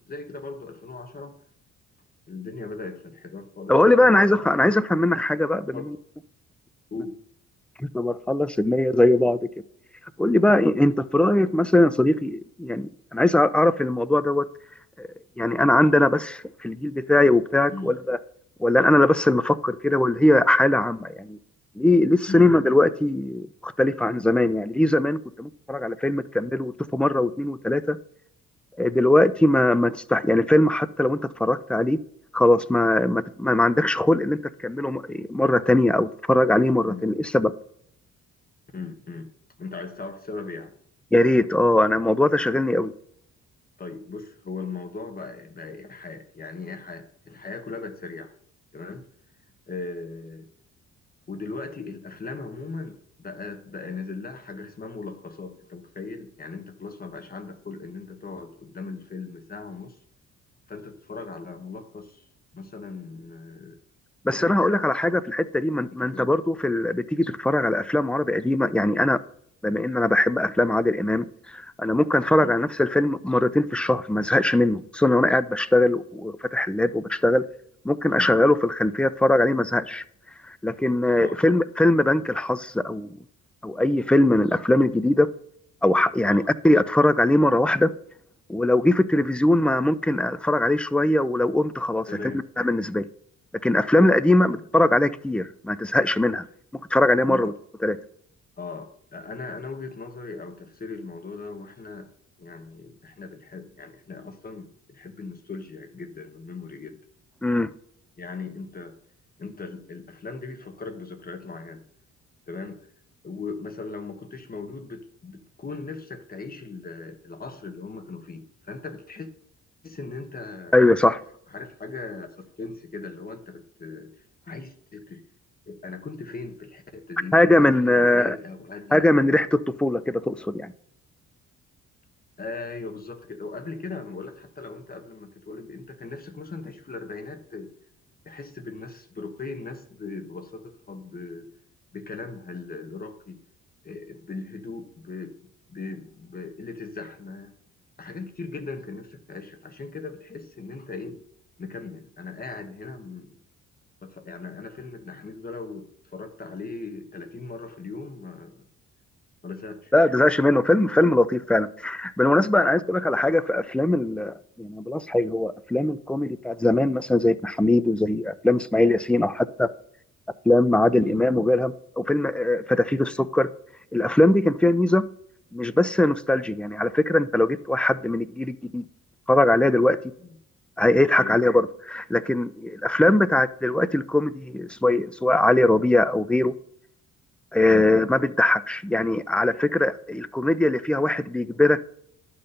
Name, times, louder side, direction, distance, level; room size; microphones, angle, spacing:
voice 1, 0.0-1.4 2.3-4.6 5.7-6.0 6.9-7.2 17.7-17.9 22.3-22.5 36.8-37.0 38.7-39.3 39.6-40.7 43.8-48.3 48.7-49.1 49.7-50.5 51.3-60.0 60.7-62.3 62.5-63.8 64.4-64.9 66.0-66.3 72.4-72.6 78.1-78.4 81.2-81.4 86.2-86.5 92.1-92.4 94.4-94.7 97.2-97.6 98.6-102.1 102.4-107.0 108.2-109.0 109.4-111.8 112.5-112.9 113.2-119.3 119.8-120.8 121.5-124.1 124.4-125.2 125.7-129.1 132.4-137.7 138.2-141.5 141.9-143.4 143.8-145.4 145.7-147.5 148.0-151.2 151.6-153.4 154.0-158.7 159.4-159.9 162.6-163.2 170.9-171.2 172.9-173.1 180.2-180.3 181.2-181.5, left 4 dB, 30° left, 1.2 m, -38 dB
voice 2, 3.7-5.8 7.8-9.4 10.2-14.5 15.0-15.1 15.4-18.2 18.6-21.4 21.8-28.0 28.8-32.0 32.3-37.5 41.1-42.9 64.2-69.2 69.6-71.3 71.5-77.4 77.8-80.0 80.5-83.2 83.6-85.3 85.8-87.9 88.5-92.1 92.6-93.1 93.6-96.4 96.9-97.5 97.8-98.0 107.4-107.7 120.7-121.2 127.3-128.4 128.9-130.7 159.9-169.7 170.5-173.5 173.9-175.0 175.5-178.9 179.3-180.0 180.8-186.5 187.5-191.8, left 1 dB, 5° left, 0.4 m, -21 dB
11.5 x 4.3 x 5.1 m
cardioid pair, 90°, 30 cm